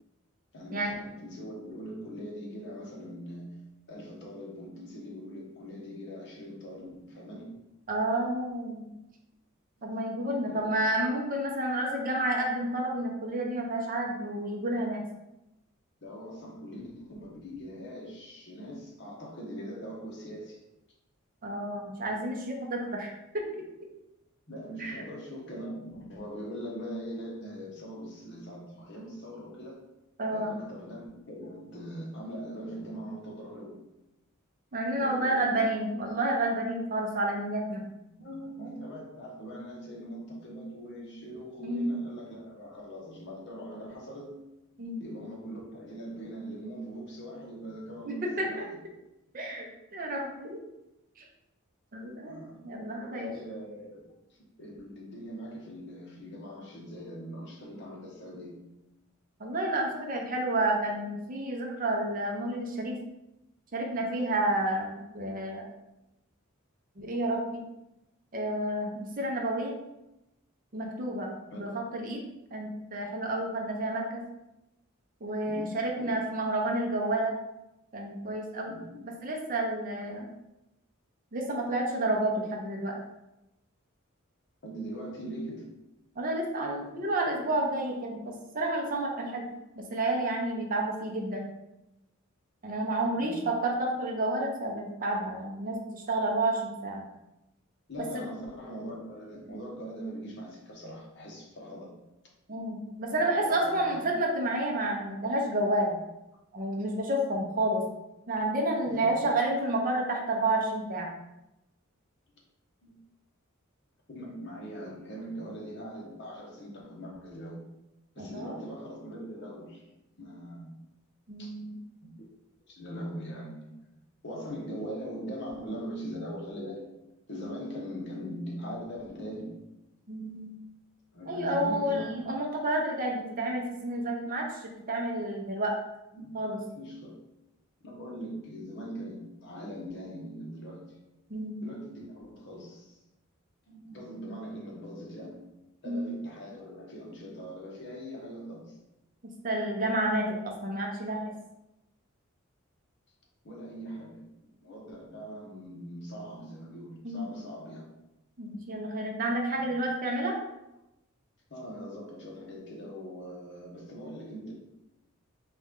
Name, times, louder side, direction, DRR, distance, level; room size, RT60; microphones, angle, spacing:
voice 1, 0.5-3.6 3.9-7.5 9.8-10.1 10.5-10.8 16.0-20.6 24.5-29.8 30.3-33.9 35.0-36.0 38.1-44.5 45.0-48.8 52.2-52.7 52.9-58.7 71.5-71.7 75.5-76.2 78.7-79.0 84.6-85.7 93.1-93.4 97.9-102.0 103.1-104.1 108.9-109.2 112.8-113.0 114.1-117.7 118.1-119.9 120.2-120.8 121.4-121.5 122.0-122.3 122.7-123.7 124.2-126.9 127.3-129.6 131.1-132.3 136.1-136.3 136.8-137.2 137.8-141.0 141.6-143.0 143.7-145.5 145.8-148.8 153.4-157.9 159.6-159.9 161.5-164.5, equal, 55° left, -1 dB, 0.9 m, -41 dB
voice 2, 7.9-8.9 9.8-15.0 21.4-23.6 24.8-25.0 30.2-30.5 34.7-37.8 41.6-41.9 44.8-45.0 48.1-48.7 49.3-49.7 49.9-50.6 51.2-51.3 51.9-53.3 59.4-63.0 63.7-65.6 67.0-67.6 68.3-69.8 70.7-72.2 72.5-74.2 75.2-77.4 77.9-78.7 79.0-80.3 81.3-82.9 86.2-89.5 89.8-91.5 92.6-97.0 98.0-98.3 102.5-106.0 106.5-107.8 108.3-111.1 118.2-118.6 121.3-121.8 130.1-130.5 131.3-135.7 136.3-136.6 141.3-141.6 145.9-146.1 149.4-151.2 157.0-157.3 158.4-160.4, right 1 dB, 40° right, 1 dB, 0.6 m, -30 dB
4.2 x 2.4 x 3.6 m, 0.92 s
head